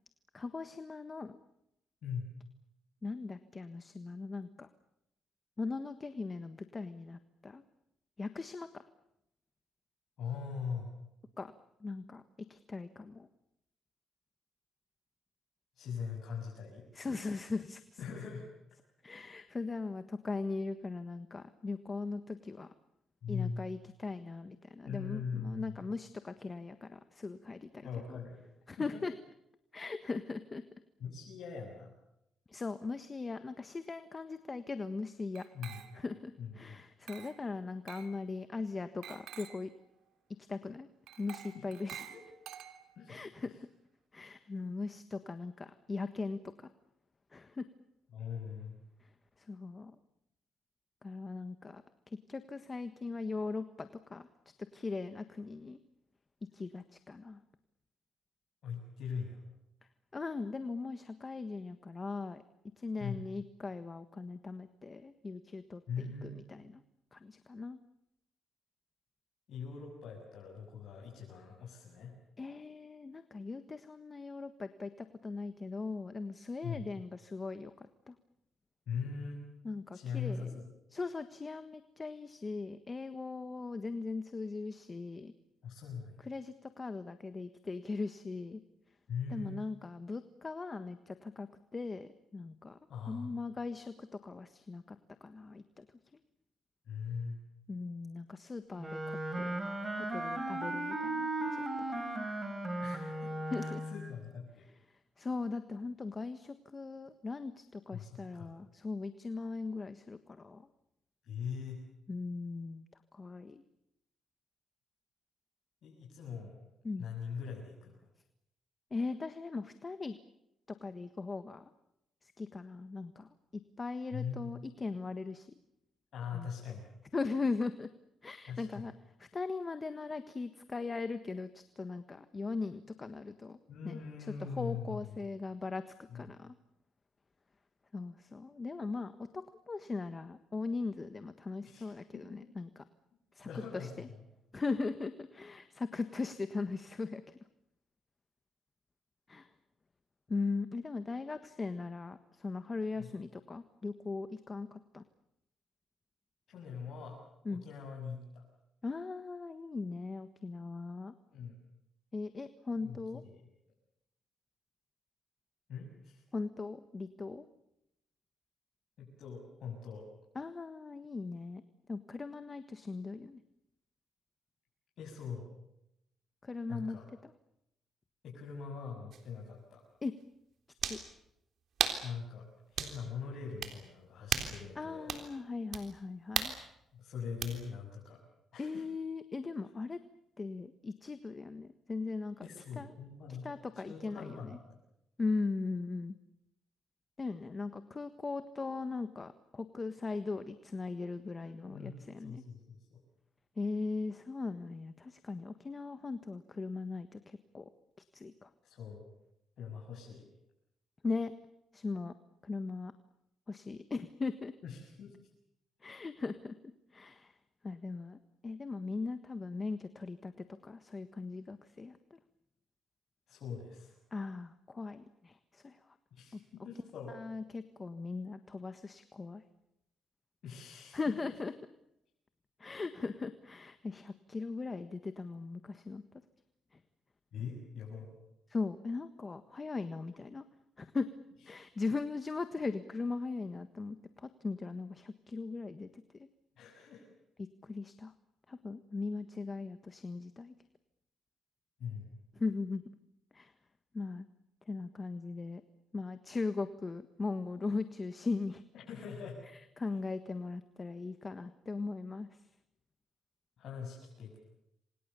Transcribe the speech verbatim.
鹿児島の、うん。なんだっけ、あの島のなんか、もののけ姫の舞台になった、屋久島か。ああ、とか、なんか行きたいかも。自然感じたい。そうそうそうそう。普段は都会にいるからなんか旅行の時は田舎行きたいなみたいな。でももうなんか虫とか嫌いやからすぐ帰りたいけど。虫嫌やな。そう、虫嫌。なんか自然感じたいけど虫嫌。そう、だからなんかあんまりアジアとか旅行行きたくない。虫いっぱいいるし。虫とかなんか野犬とか。そう。だからなんか結局最近はヨーロッパとかちょっと綺麗な国に行きがちかな。あ、行ってるんや。うん、でももう社会人やからいちねんにいっかいはお金貯めて有給取っていくみたいな感じかな。ヨーロッパやったらどこが一番おすすめ？えー、なんか言うてそんなヨーロッパいっぱい行ったことないけど、でもスウェーデンがすごい良かった。うん。なんか綺麗。そうそう、治安めっちゃいいし、英語全然通じるし、クレジットカードだけで生きていけるし、でもなんか物価はめっちゃ高くて、なんかあんま外食とかはしなかったかな、行った時。うん、うん、なんかスーパーで買ってホテルで食べるみたいな感じだったかな。そう、だってほんと外食ランチとかしたらそういちまんえんぐらいするから。えー、うん、高い。え、いつも何人ぐらいで行くの？うん、えー、私でもふたりとかで行く方が好きかな。なんかいっぱいいると意見割れるし。うん、ああ、確かに。なんかふたりまでなら気遣い合えるけど、ちょっとなんかよにんとかなるとね、ちょっと方向性がばらつくから。そうそう。でもまあ男同士なら大人数でも楽しそうだけどね。なんかサクッとしてサクッとして楽しそうやけど。うん、でも大学生ならその春休みとか旅行行かんかった？去年は沖縄に行った。うん、ああ、いいね、沖縄。うん、え、え、本当？ん？本当？離島？えっと、本当。ああ、いいね。でも車ないとしんどいよね。え、そう。車持ってた？え、車は持ってなかった。え、きつい。なんか変なモノレールみたいなのが走ってる。ああ、はいはいはいはい。それでなんとか。えー、え、でもあれって一部やね。全然なんか北、北とか行けないよね。うんうんうん。だよね。なんか空港となんか国際通りつないでるぐらいのやつやね。えー、そうなんや。確かに沖縄本島は車ないと結構きついか。そう。車欲しい。ね。私も車欲しい。まあでも、え、でもみんな多分免許取り立てとかそういう感じ、学生やったら。そうです。ああ、怖いね、それは。沖縄結構みんな飛ばすし怖い。ひゃっキロぐらい出てたもん、昔乗った時。え、やばい。そう、え、なんか速いなみたいな。自分の地元より車速いなって思ってパッと見たらなんかひゃっキロぐらい出ててびっくりした。多分見間違いやと信じたいけど。うん、まあてな感じで、まあ中国モンゴルを中心に考えてもらったらいいかなって思います。話聞けて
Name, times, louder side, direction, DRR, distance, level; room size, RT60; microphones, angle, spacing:
voice 1, 0.3-1.3 3.0-4.7 5.6-7.6 8.2-8.8 11.4-11.5 11.8-12.2 12.5-13.3 16.9-17.8 19.0-22.7 23.3-28.2 28.7-29.1 29.7-30.6 32.5-35.4 35.9-39.7 40.5-40.9 41.2-42.0 43.1-43.7 44.1-46.7 47.3-47.7 49.4-49.9 51.0-51.8 52.3-54.2 54.7-55.8 56.5-57.4 60.1-62.4 62.8-66.8 67.1-67.8 72.4-78.1 79.6-80.5 80.9-85.3 86.2-88.6 89.3-91.5 91.7-92.8 93.1-95.8 97.7-99.5 100.0-102.0 103.5-103.8 105.2-110.6 112.1-112.8 113.1-113.6 116.8-117.1 118.9-120.1 120.7-121.6 122.2-123.3 123.8-125.5 126.3-126.5 127.1-127.9 128.2-128.9 129.2-133.6 133.8-134.0 134.5-136.5 137.9-142.7 143.3-143.5 144.0-144.1 144.5-147.4 149.3-149.5 150.3-155.0 157.4-157.6 158.8-161.1 162.1-163.2 166.3-167.4 170.3-171.6 171.9-173.4 176.4-177.0 177.2-177.3 180.0-180.1 180.8-181.0 184.7-186.5 188.6-190.0 190.4-192.5 192.7-192.9 193.4-194.6 195.2-196.1 197.2-202.4 203.6-207.7 208.1-208.5 211.0-211.3 211.7-212.1 212.4-212.9 213.5-214.5 215.8-216.5 216.9-217.3 217.6-220.3 220.6-222.2 224.1-225.8 227.1-229.4 230.9-231.5 232.6-236.0 238.5-240.4 240.8-241.1 241.5-246.3 247.6-248.1 248.5-250.5 252.4-252.8 253.3-253.5 253.9-254.3 254.7-255.6 255.9-258.6 259.8-262.3, left 3 dB, 30° left, 10 dB, 1.5 m, -39 dB
voice 2, 10.2-10.9 15.8-16.9 17.2-17.4 18.0-18.5 23.2-23.7 24.8-25.9 27.8-28.4 28.8-29.0 31.0-31.9 35.5-35.8 36.4-36.8 42.1-42.2 43.0-43.2 48.1-48.8 58.6-59.4 63.0-63.2 65.9-66.4 69.5-72.1 76.6-76.8 78.9-79.4 79.9-80.7 85.6-86.2 89.1-89.6 92.9-93.4 96.9-97.4 102.8-104.6 107.9-108.5 111.2-111.8 115.8-116.6 117.0-118.0 124.1-124.6 126.1-126.9 128.5-128.8 133.7-135.2 136.1-136.3 141.6-141.9 143.4-144.2 152.9-153.1 156.5-157.2 157.5-158.4 161.3-161.5 162.8-163.4 165.7-166.2 169.0-170.0 175.0-175.5 176.7-177.0 178.2-179.8 182.0-185.1 186.9-188.2 188.5-188.8 192.4-194.6 201.2-203.0 208.6-209.1 209.6-210.2 214.6-215.3 223.3-224.0 226.1-227.1 230.4-231.2 237.3-238.1 246.6-247.1 251.8-252.1 258.7-259.4 263.6-264.4, left 6 dB, 70° left, -3 dB, 7.1 m, -42 dB
Glass, 35.3-36.2 37.1-37.5 37.9-38.2 39.0-39.7 41.1-43.1, right 10 dB, 80° right, 2.5 m, -49 dB
Wind instrument woodwind instrument, 98.8-104.1, right 1 dB, 20° right, 5.2 m, -36 dB
sound 1, 179.1-179.2 180.8-181.0 181.8-182.0 182.8-183.0 183.6-183.7 184.3-184.6 185.1-185.3 185.7-185.8 186.3-186.6 187.4-187.5, right 7 dB, 65° right, 3.8 m, -33 dB
27.5 x 25.5 x 7.0 m, 0.83 s
cardioid pair, 90°, 0 cm